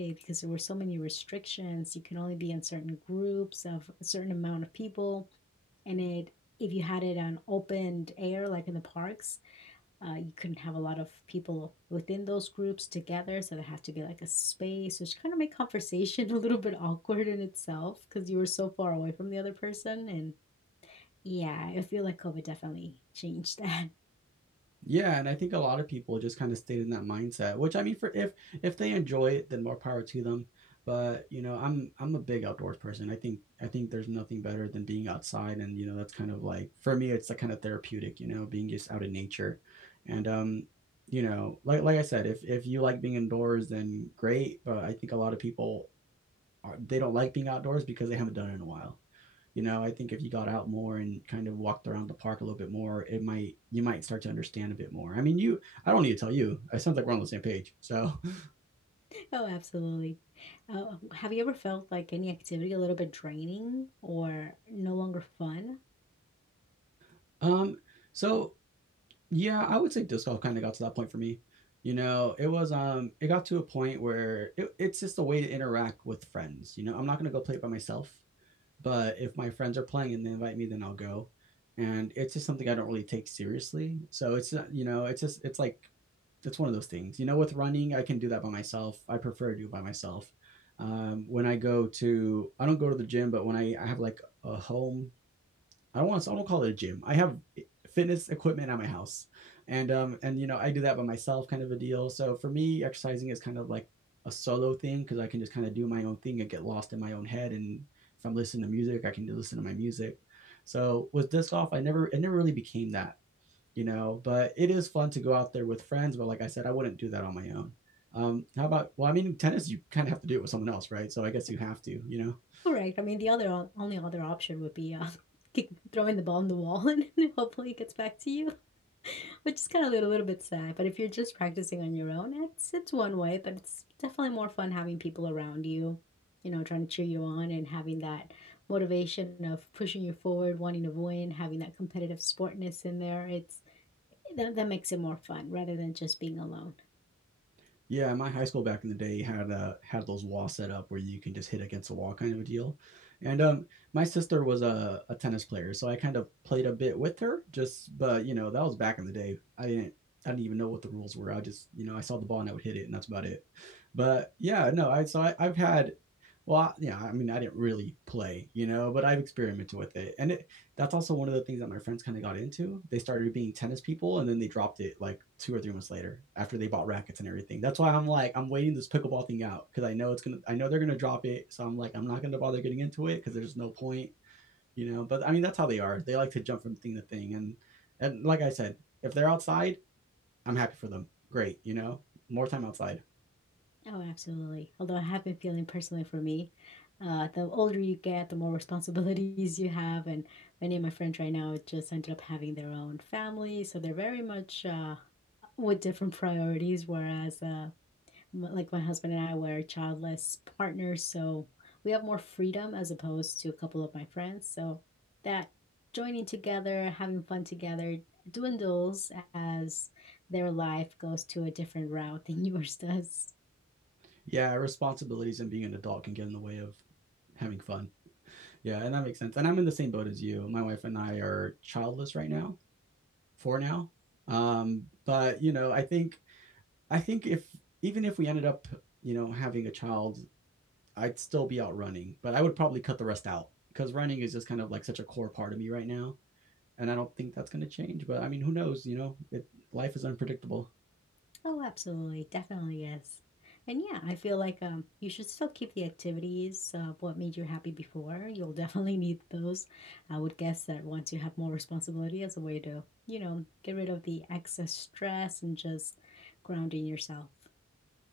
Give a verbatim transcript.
because there were so many restrictions. You can only be in certain groups of a certain amount of people, and it if you had it on opened air, like in the parks, uh, you couldn't have a lot of people within those groups together, so there had to be like a space, which kind of made conversation a little bit awkward in itself because you were so far away from the other person. And yeah, I feel like COVID definitely changed that. Yeah, and I think a lot of people just kind of stayed in that mindset, which I mean, for if if they enjoy it, then more power to them. But you know, I'm I'm a big outdoors person. I think I think there's nothing better than being outside, and you know, that's kind of like for me, it's like kind of therapeutic, you know, being just out in nature. And um, you know, like like I said, if if you like being indoors, then great. But I think a lot of people are, they don't like being outdoors because they haven't done it in a while. You know, I think if you got out more and kind of walked around the park a little bit more, it might you might start to understand a bit more. I mean, you I don't need to tell you. It sounds like we're on the same page. So, oh, absolutely. Uh, have you ever felt like any activity a little bit draining or no longer fun? um, so yeah, I would say disc golf kind of got to that point for me. You know, it was um it got to a point where it, it's just a way to interact with friends. You know, I'm not gonna go play it by myself. But if my friends are playing and they invite me, then I'll go. And it's just something I don't really take seriously. So it's not, you know, it's just, it's like, it's one of those things. You know, with running, I can do that by myself. I prefer to do it by myself. Um, when I go to, I don't go to the gym, but when I, I have like a home, I don't want to, I don't call it a gym. I have fitness equipment at my house. And, um, and, you know, I do that by myself kind of a deal. So for me, exercising is kind of like a solo thing because I can just kind of do my own thing and get lost in my own head. And if I'm listening to music, I can listen to my music. So with disc golf, I never, it never really became that, you know, but it is fun to go out there with friends. But like I said, I wouldn't do that on my own. Um, how about, well, I mean, tennis, you kind of have to do it with someone else, right? So I guess you have to, you know? Correct. I mean, the other, o- only other option would be uh, kick, throwing the ball in the wall and hopefully it gets back to you, which is kind of a little, little bit sad. But if you're just practicing on your own, it's, it's one way, but it's definitely more fun having people around you, you know, trying to cheer you on and having that motivation of pushing you forward, wanting to win, having that competitive sportness in there. It's that, that makes it more fun rather than just being alone. Yeah, my high school back in the day had uh had those walls set up where you can just hit against a wall kind of a deal. And um my sister was a, a tennis player, so I kind of played a bit with her, just but you know, that was back in the day. I didn't I didn't even know what the rules were. I just, you know, I saw the ball and I would hit it and that's about it. But yeah, no, I so I, I've had well, yeah, I mean, I didn't really play, you know, but I've experimented with it. And it, that's also one of the things that my friends kind of got into. They started being tennis people and then they dropped it like two or three months later after they bought rackets and everything. That's why I'm like, I'm waiting this pickleball thing out because I know it's going to, I know they're going to drop it. So I'm like, I'm not going to bother getting into it because there's no point, you know, but I mean, that's how they are. They like to jump from thing to thing. And, and like I said, if they're outside, I'm happy for them. Great. You know, more time outside. Oh, absolutely. Although I have been feeling personally for me, uh, the older you get, the more responsibilities you have. And many of my friends right now just ended up having their own family. So they're very much uh, with different priorities. Whereas, uh, m- like my husband and I were childless partners. So we have more freedom as opposed to a couple of my friends. So that joining together, having fun together dwindles as their life goes to a different route than yours does. Yeah, responsibilities and being an adult can get in the way of having fun. Yeah, and that makes sense. And I'm in the same boat as you. My wife and I are childless right now, for now. Um, but you know, I think, I think if even if we ended up, you know, having a child, I'd still be out running, but I would probably cut the rest out because running is just kind of like such a core part of me right now, and I don't think that's going to change. But I mean, who knows? You know, it life is unpredictable. Oh, absolutely. Definitely is. And yeah, I feel like um, you should still keep the activities of what made you happy before. You'll definitely need those. I would guess that once you have more responsibility as a way to, you know, get rid of the excess stress and just grounding yourself.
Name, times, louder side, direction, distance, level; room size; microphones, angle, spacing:
voice 1, 0.0-5.2 5.9-6.3 6.6-20.3 20.8-23.9 59.1-65.8 122.6-125.2 125.5-125.6 125.9-128.5 129.0-133.6 134.0-136.0 136.4-143.4 144.2-146.7 193.8-205.0 205.6-207.7 208.1-214.8 215.2-215.5 215.9-218.0 218.3-223.1 251.4-253.0 253.4-265.8 266.1-267.3, left 2 dB, 30° left, 0.7 m, -34 dB
voice 2, 24.8-40.6 41.1-45.8 46.6-58.5 67.4-67.8 68.1-68.5 69.3-71.4 71.8-78.1 78.8-81.3 81.8-85.7 86.4-94.1 94.4-95.1 95.9-97.4 97.9-103.8 104.2-107.8 108.2-113.1 113.8-117.7 118.1-122.7 147.9-159.9 160.2-165.9 166.2-184.5 184.8-188.7 189.0-189.8 190.5-191.1 191.3-192.0 192.3-193.0 224.3-226.7 227.4-227.9 228.3-232.5 233.4-233.9 234.3-236.5 236.9-237.5 237.8-238.8 239.0-240.2 241.0-243.4 243.7-246.1 246.8-249.4 249.7-250.7, right 3 dB, 35° right, 0.4 m, -32 dB
5.2 x 2.2 x 3.4 m
head